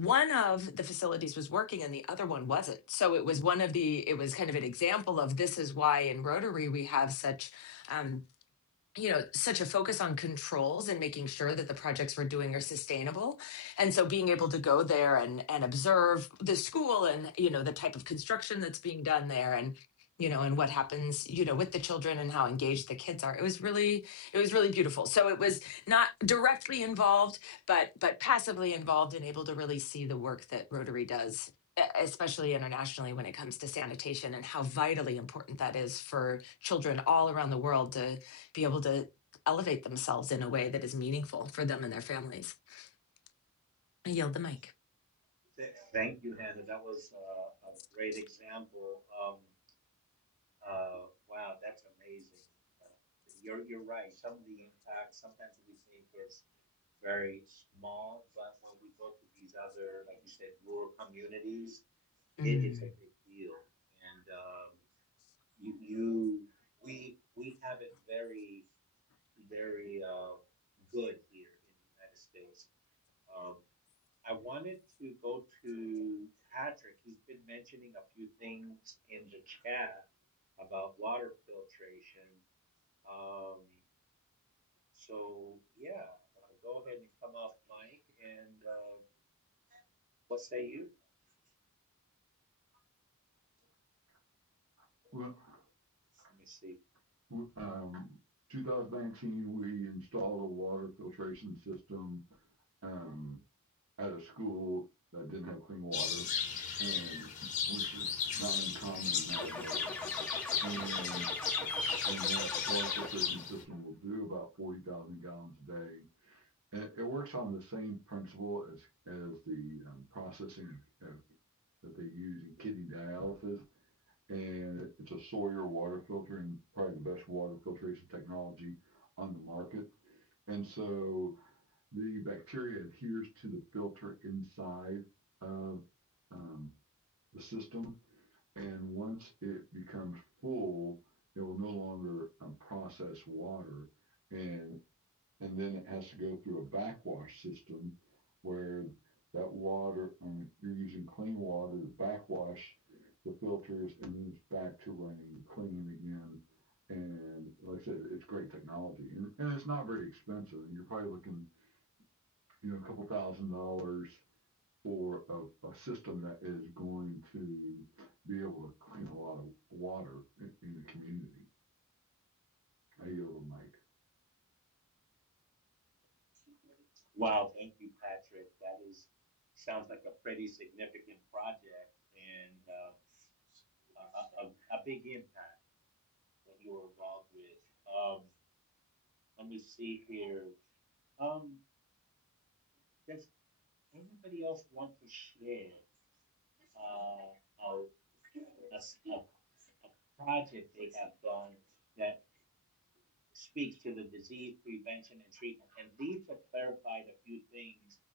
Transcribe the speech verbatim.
one of the facilities was working and the other one wasn't. So it was one of the, it was kind of an example of this is why in Rotary we have such, um, you know, such a focus on controls and making sure that the projects we're doing are sustainable. And so being able to go there and, and observe the school and, you know, the type of construction that's being done there and, you know, and what happens, you know, with the children and how engaged the kids are. It was really, it was really beautiful. So it was not directly involved, but, but passively involved and able to really see the work that Rotary does, especially internationally when it comes to sanitation and how vitally important that is for children all around the world to be able to elevate themselves in a way that is meaningful for them and their families. I yield the mic. Thank you, Hannah. That was uh, a great example. Um, uh, wow, that's amazing. Uh, you're you're right. Some of the impacts sometimes we think is very small, but when we go to these other, like you said, rural communities, mm. it is a big deal. And um, you, you, we, we have it very, very uh, good here in the United States. Um, I wanted to go to Patrick. He's been mentioning a few things in the chat about water filtration. Um, so yeah. Go ahead and come off mic and uh, what say you? Well, let me see. Um, twenty nineteen, we installed a water filtration system um, at a school that didn't have clean water, and which is not uncommon nowadays. And, and that water filtration system will do about forty thousand gallons a day. And it works on the same principle as, as the um, processing uh, that they use in kidney dialysis. And it's a Sawyer water filtering, probably the best water filtration technology on the market. And so the bacteria adheres to the filter inside of um, the system. And once it becomes full, it will no longer um, process water. And And then it has to go through a backwash system where that water, um, you're using clean water to backwash the filters and then it's back to running clean again. And like I said, it's great technology and, and it's not very expensive. You're probably looking, you know, a couple thousand dollars for a, a system that is going to be able to clean a lot of water in, in the community. I yield the mic. Wow, thank you, Patrick. That is sounds like a pretty significant project and uh, a, a, a big impact that you were involved with. Um, let me see here. Um, does anybody else want to share uh, a, a, a project they have done that speaks to the disease prevention and treatment and leads to clarified a few things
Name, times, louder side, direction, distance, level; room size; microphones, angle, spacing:
voice 1, 0.0-8.2 8.9-19.7 20.2-31.5 31.8-39.1 39.5-42.9 44.0-44.7 62.4-62.7, left 7 dB, 70° left, 0.4 m, -31 dB
voice 2, 45.6-49.5 50.6-51.7 52.0-52.3 52.8-52.9 53.4-55.5 55.9-56.4 57.0-59.1 59.4-61.8 62.4-63.6 64.0-64.8 65.6-66.5 66.8-68.6 69.4-70.4 70.9-71.5 72.0-72.6 73.3-73.6 74.2-80.0 80.6-82.4 83.0-83.7 85.0-86.2 86.6-89.0 89.7-89.8 90.3-90.9 96.3-96.8 177.1-179.0 179.6-181.8 182.1-182.9 183.9-185.5 186.5-187.5 187.9-188.3 189.4-190.5 191.2-191.6 193.1-193.2 193.9-195.8 196.7-197.9 198.3-199.2 200.2-201.6 202.0-202.1 203.3-207.9, right 1 dB, 35° right, 1.2 m, -43 dB
voice 3, 95.1-95.6 96.2-96.3 97.3-98.2 98.5-102.2 102.8-103.4 104.0-106.3 106.8-110.0 110.2-110.3 110.6-111.3 112.1-116.4 116.7-121.2 121.8-123.6 124.3-130.2 130.5-131.5 131.9-135.0 135.4-135.8 136.3-136.7 137.3-138.2 138.5-141.0 141.3-143.8 144.3-144.8 145.4-147.9 148.4-148.9 149.3-156.4 156.9-161.4 162.6-164.2 164.8-171.4 173.0-173.7, right 2 dB, 70° right, 1.6 m, -41 dB
sound 1, 105.9-113.6, left 6 dB, 35° left, 1.0 m, -36 dB
sound 2, 109.3-113.4, left 2 dB, 5° left, 0.8 m, -41 dB
3.7 x 3.6 x 2.5 m
head